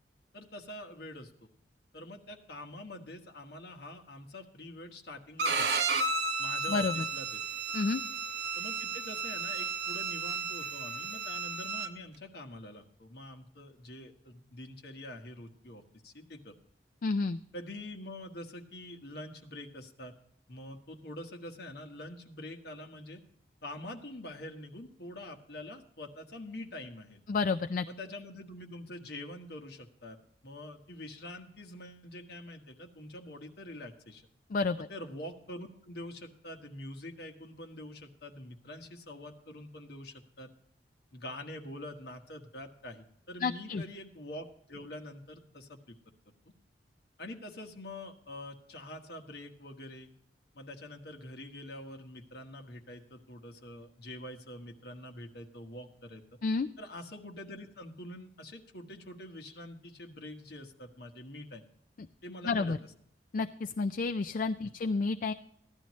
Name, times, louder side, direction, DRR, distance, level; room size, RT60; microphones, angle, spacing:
voice 1, 0.3-1.3 1.9-5.7 6.4-7.4 8.5-16.5 17.5-20.1 20.5-23.2 23.6-27.2 27.9-30.2 30.4-34.3 34.8-40.5 41.1-45.9 47.2-50.1 50.5-56.2 56.8-61.6 62.2-62.8 64.6-64.7, left 1 dB, 65° left, 4 dB, 1.4 m, -45 dB
Bowed string instrument, 5.4-11.9, right 4 dB, 75° right, 0.8 m, -33 dB
voice 2, 6.7-7.0 7.7-8.0 17.0-17.4 27.3-27.8 34.5-34.8 43.4-43.8 56.4-56.7 62.5-62.8 63.3-65.3, left 4 dB, 50° left, 8 dB, 0.4 m, -30 dB
15.5 x 11.5 x 3.1 m, 0.68 s
head